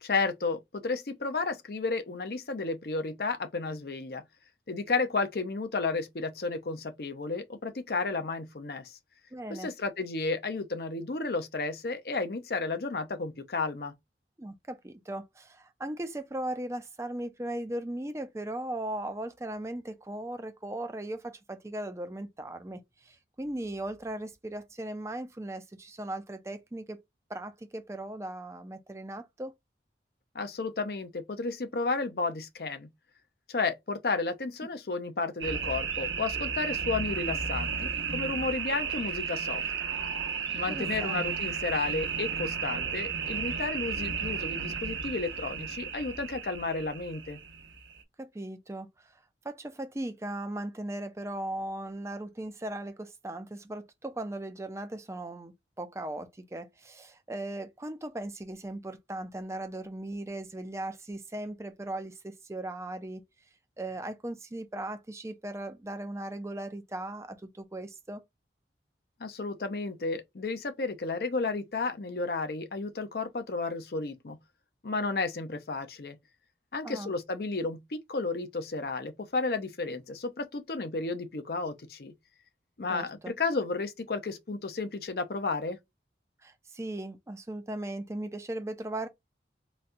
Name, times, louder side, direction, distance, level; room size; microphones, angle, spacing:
voice 1, 0.0-4.2 4.7-9.0 9.5-13.9 30.3-32.9 33.5-39.6 40.5-47.4 69.2-74.4 74.8-76.2 76.7-82.1 82.8-85.8, left 3 dB, 55° left, 0.6 m, -32 dB
voice 2, 9.3-9.7 14.4-27.0 27.3-29.5 40.7-41.2 48.2-49.1 49.4-63.2 63.8-68.2 76.8-77.1 82.9-83.3 86.4-89.1, right 1 dB, 15° right, 0.4 m, -38 dB
sound 1, 35.4-48.0, right 6 dB, 85° right, 0.7 m, -33 dB
4.0 x 2.3 x 2.5 m
head